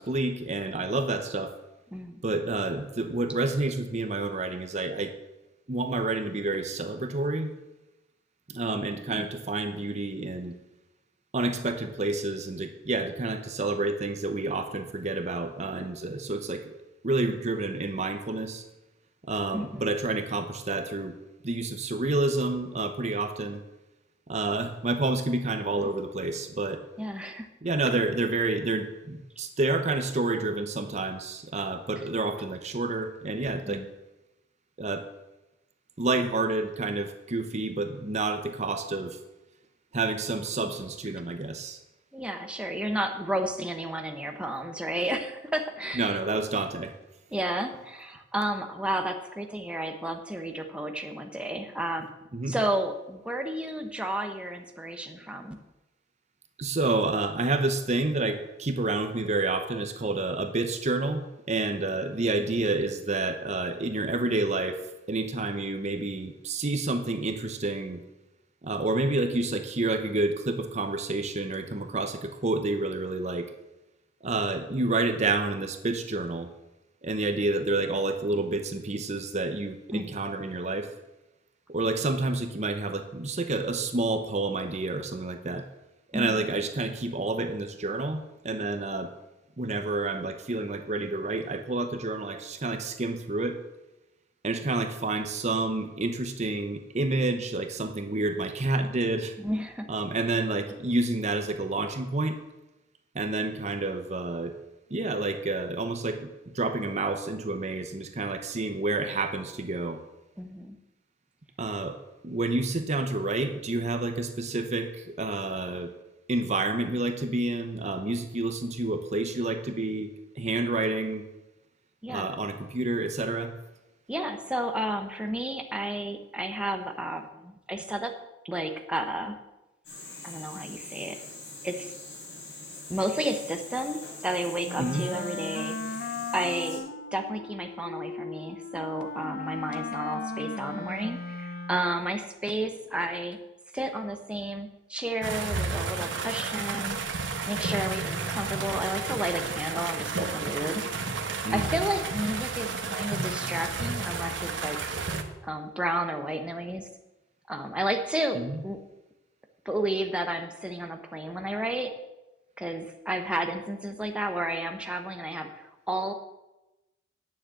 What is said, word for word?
Gleek, and I love that stuff. Mm. But uh, the, what resonates with me in my own writing is I, I want my writing to be very celebratory, um, and kind of to find beauty in unexpected places, and to yeah to kind of to celebrate things that we often forget about. Uh, and uh, so it's like really driven in, in mindfulness. Um, but I try to accomplish that through the use of surrealism uh, pretty often. Uh, my poems can be kind of all over the place, but yeah, yeah, no, they're they're very they're they are kind of story driven sometimes, uh, but they're often like shorter and yeah, like uh, lighthearted, kind of goofy, but not at the cost of having some substance to them, I guess. Yeah, sure. You're not roasting anyone in your poems, right? no, no, that was Dante. Yeah. Um, wow, that's great to hear. I'd love to read your poetry one day. Um, mm-hmm. So where do you draw your inspiration from? So uh, I have this thing that I keep around with me very often. It's called a, a bits journal. And uh, the idea is that uh, in your everyday life, anytime you maybe see something interesting, uh, or maybe like you just like hear like a good clip of conversation, or you come across like a quote that you really, really like, uh, you write it down in this bits journal. And the idea that they're like all like the little bits and pieces that you encounter in your life. Or like sometimes like you might have like just like a, a small poem idea or something like that. And I like I just kind of keep all of it in this journal. And then uh, whenever I'm like feeling like ready to write, I pull out the journal, I just kind of like skim through it. And just kind of like find some interesting image, like something weird my cat did. um, and then like using that as like a launching point. And then kind of... Uh, Yeah, like uh, almost like dropping a mouse into a maze and just kind of like seeing where it happens to go. Mm-hmm. Uh, when you sit down to write, do you have like a specific uh, environment you like to be in, uh, music you listen to, a place you like to be, handwriting yeah. uh, on a computer, et cetera? Yeah, so um, for me, I I have, um, I set up like, uh, I don't know how you say it. It's mostly a system that I wake up to every day. I definitely keep my phone away from me, so um, my mind's not all spaced out in the morning. Um, my space, I sit on the same chair with a little cushion, make sure everything's comfortable. I like to light a candle and just get the mood. I feel like music is kind of distracting unless it's like um, brown or white noise. Um, I like to believe that I'm sitting on a plane when I write, because I've had instances like that where I am traveling and I have all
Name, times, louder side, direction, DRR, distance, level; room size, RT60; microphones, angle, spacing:
voice 1, 0.0-1.5 2.2-5.1 5.7-7.5 8.5-10.5 11.3-16.7 17.0-18.6 19.2-21.2 21.4-23.6 24.3-26.8 27.6-33.8 34.8-35.1 36.0-39.2 39.9-41.8 45.9-46.9 52.3-52.5 56.6-64.8 65.1-68.0 68.6-73.5 74.2-76.5 77.0-80.9 81.7-85.6 86.1-89.1 89.6-93.6 94.4-99.3 99.9-102.4 103.1-104.5 104.9-110.0 111.6-112.0 112.2-115.9 116.3-121.3 122.1-123.5 134.8-135.0 151.4-151.7 158.3-158.6, right 2 dB, 40° right, 6 dB, 0.8 m, -29 dB
voice 2, 1.9-2.2 9.2-9.3 19.5-19.8 25.8-25.9 27.0-27.5 33.7-33.9 42.1-46.2 47.3-52.1 52.5-55.6 79.9-80.1 86.1-86.5 99.4-99.9 110.4-110.8 122.0-122.3 124.1-128.1 128.4-129.4 130.2-131.2 131.6-131.9 132.9-136.8 137.1-143.4 143.7-147.0 147.5-150.8 151.5-154.8 155.4-156.9 157.5-158.8 159.6-161.9 162.6-166.1, right 1 dB, 5° right, 4 dB, 1.0 m, -32 dB
sound 1, 129.8-136.8, left 2 dB, 70° left, 4.2 m, -43 dB
Wind instrument woodwind instrument, 134.6-142.1, left 3 dB, 55° left, 0.8 m, -37 dB
water pump output stream clingy, 145.2-155.2, right 4 dB, 80° right, 1.2 m, -32 dB
9.6 x 7.2 x 7.6 m, 0.99 s
head